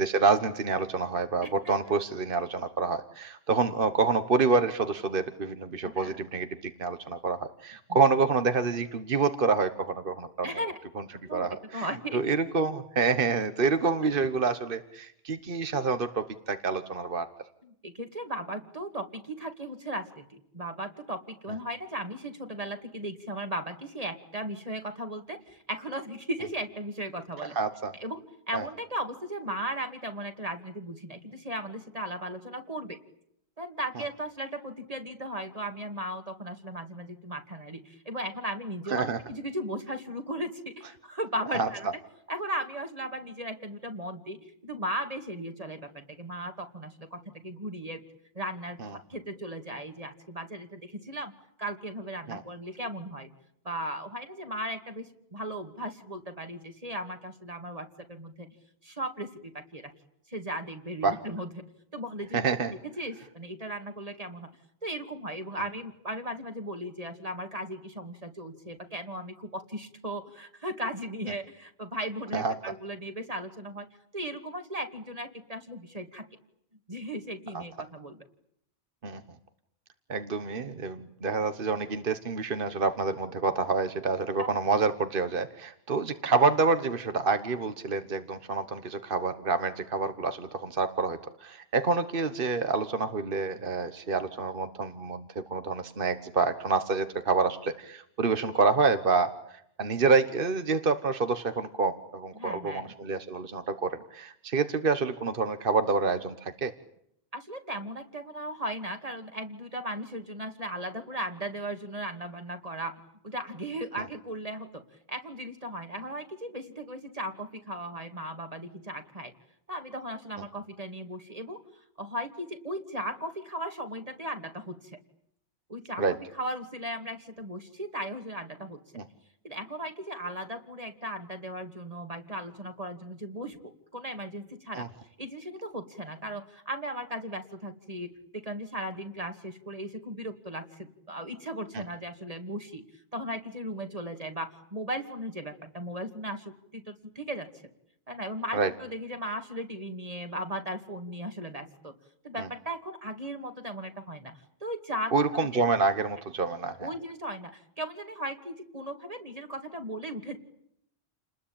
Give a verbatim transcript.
দেশের রাজনীতি নিয়ে আলোচনা হয় বা বর্তমান পরিস্থিতি নিয়ে আলোচনা করা হয়। তখন অ কখনো পরিবারের সদস্যদের বিভিন্ন বিষয় পজিটিভ নেগেটিভ দিক নিয়ে আলোচনা করা হয়। কখনো, কখনো দেখা যায় যে একটু গীবত করা হয় কখনো, কখনো কারো নামে হ্যাঁ, একটু খুনসুটি তো করা হয়। এটা তো হয়। তো এরকম হ্যাঁ, হ্যাঁ, তো এরকম বিষয়গুলো আসলে কি, কি সাধারণত টপিক থাকে আলোচনার বা আড্ডার? এক্ষেত্রে বাবার তো টপিকই থাকে হচ্ছে রাজনীতি। বাবার তো টপিক হুম, মানে হয় না যে আমি সেই ছোটবেলা থেকে দেখছি আমার বাবাকে সে একটা বিষয়ে কথা বলতে, এখনো দেখি যে হুম। সে একটা বিষয়ে কথা বলে। আচ্ছা। এবং হ্যাঁ, এমনটা একটা অবস্থা যে মা আর আমি তেমন একটা রাজনীতি বুঝি না। কিন্তু সে আমাদের সাথে আলাপ আলোচনা করবে। দেন তাকে হুম। তো আসলে একটা প্রতিক্রিয়া দিতে হয়। তো আমি আর মাও তখন আসলে মাঝে, মাঝে একটু মাথা নাড়ি। এবং এখন আমি নিজেও আসলে কিছু, কিছু বোঝা শুরু করেছি বাবার আচ্ছা। কারণে। এখন আমিও আসলে আমার নিজের একটা দুই টা মত দেই। কিন্তু মা বেশ এড়িয়ে চলে ব্যাপারটাকে। মা তখন আসলে কথাটাকে ঘুরিয়ে রান্নার খ হুম, ক্ষেত্রে চলে যায় যে, "আজকে বাজারে এটা দেখেছিলাম, কালকে এভাবে রান্না হুম, করলে কেমন হয়?" বা হয় না যে মার একটা বেশ ভালো অভ্যাস বলতে পারি যে, সে আমাকে আসলে আমার WhatsApp এর মধ্যে সব রেসিপি পাঠিয়ে রাখে। সে যা দেখবে বাহ! রিলস এর মধ্যে। তো বলে যে, "তুই এটা দেখেছিস? মানে এটা রান্না করলে কেমন হয়?" তো এরকম হয় এবং হুম, আমি আমি মাঝে, মাঝে বলি যে, আসলে আমার কাজে কি সমস্যা চলছে বা কেন আমি খুব অতিষ্ঠ কাজ নিয়ে হুম। বা ভাই-বোনের আচ্ছা। ব্যাপারগুলো নিয়ে বেশ আলোচনা হয়। তো এরকম আসলে একেকজনের একেকটা আসলে বিষয় থাকে। যে সে কি নিয়ে আচ্ছা। কথা বলবে। হুম, হুম। একদমই। যে দেখা যাচ্ছে যে অনেক ইন্টারেস্টিং বিষয় নিয়ে আসলে আপনাদের মধ্যে কথা হয়। সেটা আসলে কখনো মজার পর্যায়েও যায়। তো যে খাবার-দাবার যে বিষয়টা আগেই বলছিলেন যে একদম সনাতন কিছু খাবার, গ্রামের যে খাবারগুলো আসলে তখন সার্ভ করা হইতো। এখনো কি যে আলোচনা হইলে অ্যা সেই আলোচনার মধ্যম মধ্যে কোন ধরনের স্ন্যাকস বা একটু নাস্তা জাতীয় খাবার আসলে পরিবেশন করা হয়? বা আ নিজেরাই এ যেহেতু আপনার সদস্য এখন কম এবং খুব হ্যাঁ, অল্প হ্যাঁ। মানুষ মিলিয়ে আসলে আলোচনাটা করেন। সেক্ষেত্রে কি আসলে কোন ধরনের খাবার-দাবারের আয়োজন থাকে? আসলে তেমন একটা এখন আর হয় না। কারণ এক দুই টা মানুষের জন্য আসলে আলাদা করে আড্ডা দেওয়ার জন্য রান্না-বান্না করা, ওটা আগে হুম, আগে করলে হতো। এখন জিনিসটা হয় না। এখন হয় কি যে বেশি থেকে বেশি চা কফি খাওয়া হয়। মা-বাবা দেখি চা খায়। তো আমি তখন আসলে হুম। আমার কফিটা নিয়ে বসি এবং হয় কি যে ওই চা কফি খাওয়ার সময়টাতেই আড্ডাটা হচ্ছে। ওই চা রাইট। কফি খাওয়ার উছিলায় আমরা একসাথে বসছি, তাই হচ্ছে আড্ডাটা হচ্ছে। হুম, কিন্তু এখন হয় কি যে আলাদা করে একটা আড্ডা দেওয়ার জন্য বা একটু আলোচনা করার জন্য যে বসবো, কোন এমার্জেন্সি ছাড়া, হুম, এই জিনিসটা কিন্তু হচ্ছে না। কারণ আমি আমার কাজে ব্যস্ত থাকছি। দেখলাম যে সারাদিন ক্লাস শেষ করে এসে খুব বিরক্ত লাগছে। আ ইচ্ছা করছে হুম, না যে আসলে বসি। তখন হয় কি যে রুমে চলে যাই বা মোবাইল ফোনের যে ব্যাপারটা, মোবাইল ফোনে আসক্তিটা তো থেকে যাচ্ছে। তাই না? এবং মার রাইট। ক্ষেত্রেও দেখি যে মা আসলে টিভি নিয়ে, বাবা তার ফোন নিয়ে আসলে ব্যস্ত। তো হুম। ব্যাপারটা এখন আগের মতো তেমন একটা হয় না। তো ওই চা ঐরকম খাওয়ার যে জমে না, আগের মতো জমে না। ওই হ্যাঁ। জিনিসটা হয় না। কেমন জানি হয় কি যে কোনভাবে নিজের কথাটা বলে উঠে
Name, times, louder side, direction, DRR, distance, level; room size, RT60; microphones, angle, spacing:
voice 1, 0.0-10.5 11.3-11.9 12.1-17.3 27.5-27.9 28.5-28.7 38.9-39.2 41.5-41.7 48.8-48.9 52.3-52.4 61.0-61.2 62.3-62.7 72.3-72.5 77.5-77.6 79.0-79.2 80.1-99.3 99.8-106.7 126.0-126.1 129.0-129.1 134.7-134.9 141.7-141.8 148.5-148.7 152.4-152.5 155.1-156.9, right 4 dB, 60° right, 10 dB, 1.5 m, -27 dB
voice 2, 1.4-1.8 5.9-6.2 7.9-8.0 10.4-10.8 11.3-12.2 17.6-27.5 28.0-33.0 33.6-41.9 42.3-48.0 48.3-51.3 51.6-53.3 53.6-58.5 58.8-59.9 60.3-61.5 61.9-62.4 63.0-64.5 64.8-73.9 74.1-76.3 76.9-78.2 84.4-84.5 102.3-102.9 107.3-112.9 113.2-114.8 115.1-119.3 119.7-121.6 122.0-125.0 125.7-128.8 129.4-134.9 135.2-142.8 143.1-147.5 148.1-151.9 152.2-154.3 154.6-155.6 156.8-160.4, right 1 dB, 35° right, 6 dB, 2.5 m, -37 dB
29.5 x 21.0 x 8.8 m, 0.74 s
omnidirectional pair, 1.1 m